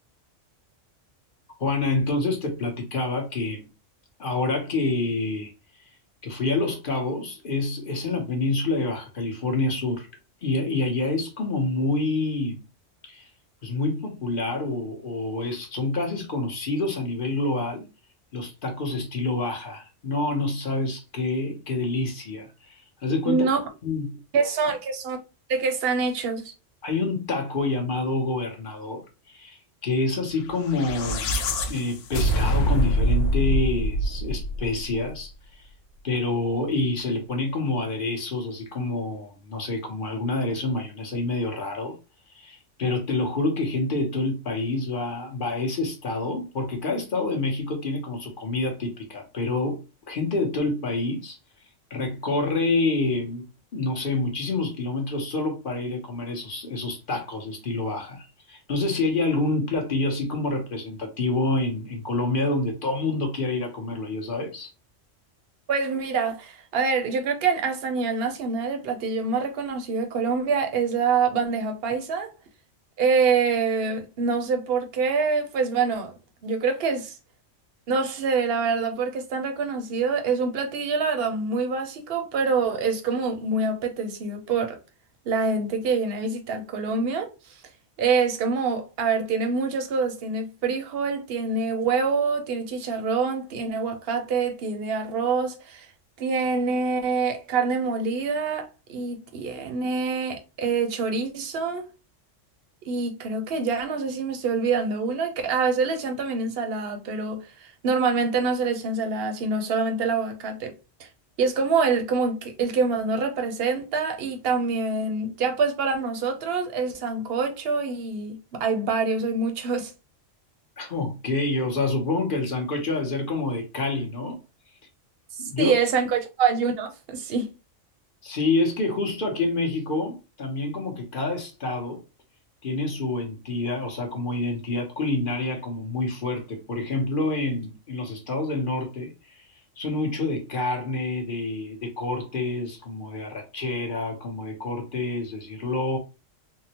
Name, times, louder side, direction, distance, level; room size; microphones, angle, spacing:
voice 1, 1.6-3.7 4.2-5.5 6.2-10.1 10.4-12.6 13.0-13.2 13.6-17.8 18.3-23.4 23.8-24.1 26.8-29.0 29.3-31.4 31.7-35.6 36.0-42.0 42.3-51.4 51.9-53.5 53.7-64.7 120.8-124.4 125.4-125.7 128.2-132.0 132.6-139.5 139.8-146.0, left 2 dB, 45° left, 0.9 m, -27 dB
voice 2, 23.2-23.6 24.3-25.2 25.5-26.5 65.7-72.3 73.0-76.2 76.4-77.2 77.9-84.8 85.3-87.3 88.0-95.9 96.2-101.9 102.9-110.7 111.4-119.9 125.3-127.5, right 4 dB, 60° right, 0.8 m, -25 dB
sound 1, 30.6-35.0, equal, 80° left, 0.9 m, -24 dB
3.6 x 2.1 x 2.8 m
omnidirectional pair, 1.3 m